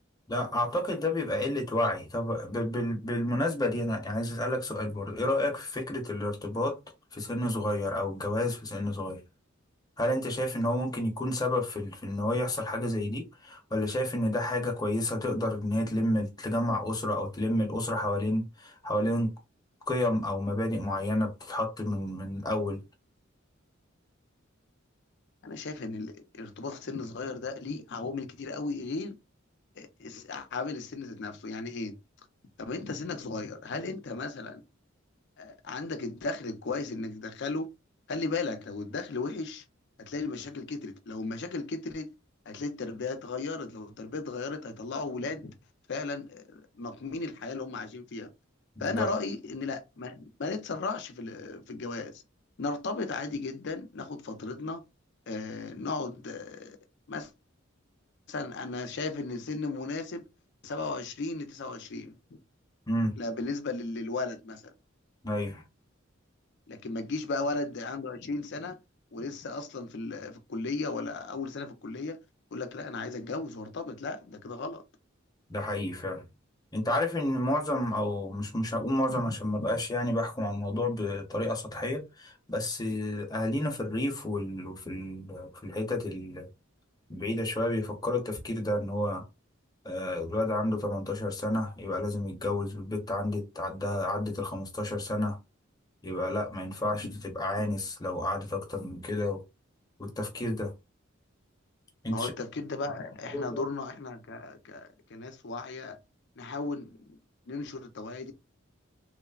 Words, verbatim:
لا اعتقد ده بيبقى قلة وعي. طب بال- بال- بالمناسبة دي انا يعني عايز اسألك سؤال برضه، ايه رأيك في فكرة الارتباط في سن صغير او الجواز في سن صغير؟ هل انت شايف ان هو ممكن يكون سبب في, ال- في ان هو يحصل حاجة زي دي، ولا شايف ان ده حاجة كويسة تقدر ان هي تلم تجمع أسرة او تلم الأسرة حوالين حوالين قيم او مبادئ معينة بتتحط من من الاول؟ انا شايف ان الارتباط في سن صغير ده ليه عوامل كتير قوي غير الس- عامل السن ذات نفسه. يعني ايه؟ طب انت سنك صغير، هل انت مثلا عندك الدخل الكويس انك تدخله؟ خلي بالك لو الدخل وحش هتلاقي المشاكل كترت، لو المشاكل كترت هتلاقي التربية اتغيرت، لو التربية اتغيرت هيطلعوا ولاد فعلا ناقمين الحياة اللي هم عايشين فيها. فأنا ده رأيي إن لا، ما, ما نتسرعش في ال- في الجواز، نرتبط عادي جدا، ناخد فترتنا، آه نقعد آه مثلا أنا شايف إن السن مناسب سبعة وعشرين ل تسعة وعشرين، امم لا بالنسبة لل- للولد مثلا. ايوه. لكن ما تجيش بقى ولد عنده عشرين سنة ولسه اصلا في ال- في الكلية ولا اول سنة في الكلية يقول لك لا انا عايز اتجوز وارتبط، لا ده كده غلط. ده حقيقي فعلا. انت عارف ان معظم، او مش مش هقول معظم عشان ما بقاش يعني بحكم على الموضوع بطريقة سطحية، بس اهالينا في الريف وال- وفي ال- في الحتت البعيدة شوية بيفكروا التفكير ده، ان هو آه، الولد عنده تمنتاشر سنة يبقى لازم يتجوز، والبنت عندت عدها عدت ال خمستاشر سنة يبقى لا ما ينفعش دي تبقى عانس لو قعدت اكتر من كده. والتفكير ده انت ما هو ش... التفكير ده بقى احنا دورنا احنا ك... ك... كناس واعية نحاول ننشر التوعية دي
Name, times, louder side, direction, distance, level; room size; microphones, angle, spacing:
voice 1, 0.3-6.8 7.1-9.2 10.0-19.3 19.9-22.8 48.8-49.1 62.9-63.2 65.2-65.6 75.5-76.3 76.7-86.5 87.1-89.2 89.8-95.4 96.0-99.4 100.0-100.7 102.0-102.3 103.3-103.6, left 1 dB, 20° left, 0.7 m, -30 dB
voice 2, 25.4-29.2 29.8-32.0 32.6-34.6 35.4-37.7 38.1-39.6 40.0-42.1 42.5-45.5 45.9-48.3 48.8-52.2 52.6-54.8 55.3-56.8 57.1-57.3 58.3-60.3 60.6-62.2 63.2-64.7 66.7-68.8 69.1-72.2 72.5-74.8 79.1-79.7 96.9-97.1 102.1-106.0 106.4-107.2 107.5-108.3, left 3 dB, 60° left, 0.5 m, -35 dB
3.1 x 2.0 x 2.3 m
head